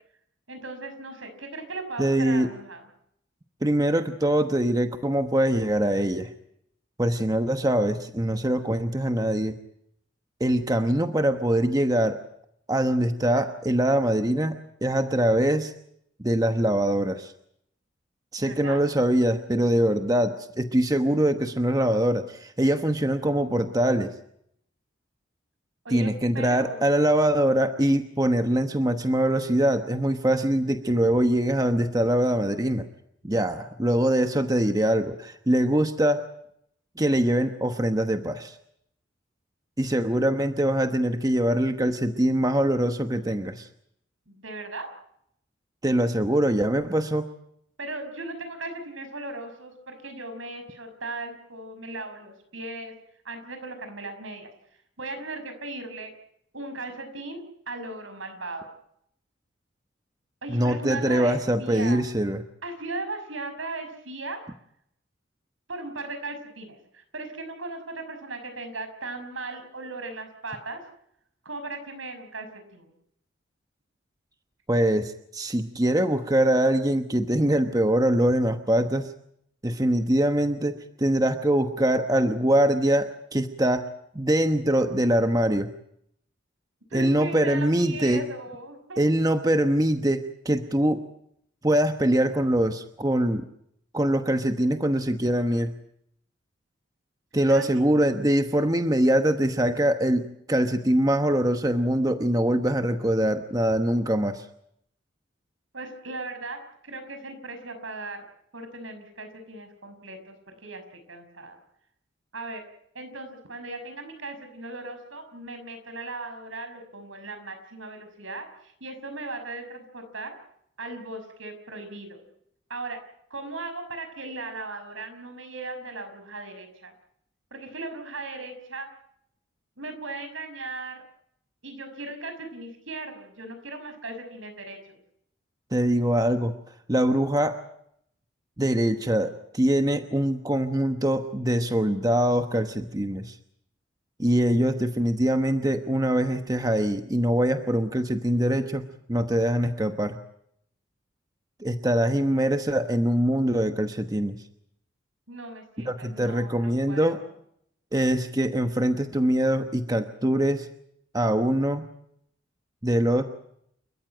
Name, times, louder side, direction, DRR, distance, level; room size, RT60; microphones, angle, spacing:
voice 1, 0.5-2.9 18.4-18.8 25.8-26.8 44.3-44.9 47.8-52.9 53.2-54.5 55.0-56.1 56.5-58.7 60.4-62.0 62.6-64.4 65.7-70.8 71.4-72.9 86.9-89.0 97.5-97.7 105.7-108.3 108.5-110.3 110.6-111.6 112.3-112.6 112.9-120.3 120.8-122.2 122.7-123.0 123.3-126.9 127.5-128.9 129.8-131.0 131.6-135.0 155.3-157.3, right 2 dB, 80° right, 8 dB, 5.9 m, -37 dB
voice 2, 2.0-2.5 3.6-6.3 7.0-9.6 10.4-12.2 12.7-15.7 16.2-17.3 18.3-24.1 25.9-32.8 33.2-36.3 37.0-38.6 39.8-43.7 45.8-47.3 60.5-62.4 74.7-79.1 79.6-83.9 84.1-85.7 86.9-88.2 89.0-91.0 91.6-93.4 93.9-95.7 97.3-104.4 135.7-136.5 136.9-137.6 138.6-143.4 144.2-150.2 151.6-154.4 155.8-157.2 157.9-160.7 161.1-161.9 162.8-163.2, right 1 dB, 20° right, 7 dB, 1.1 m, -23 dB
29.5 x 14.5 x 9.0 m, 0.72 s
head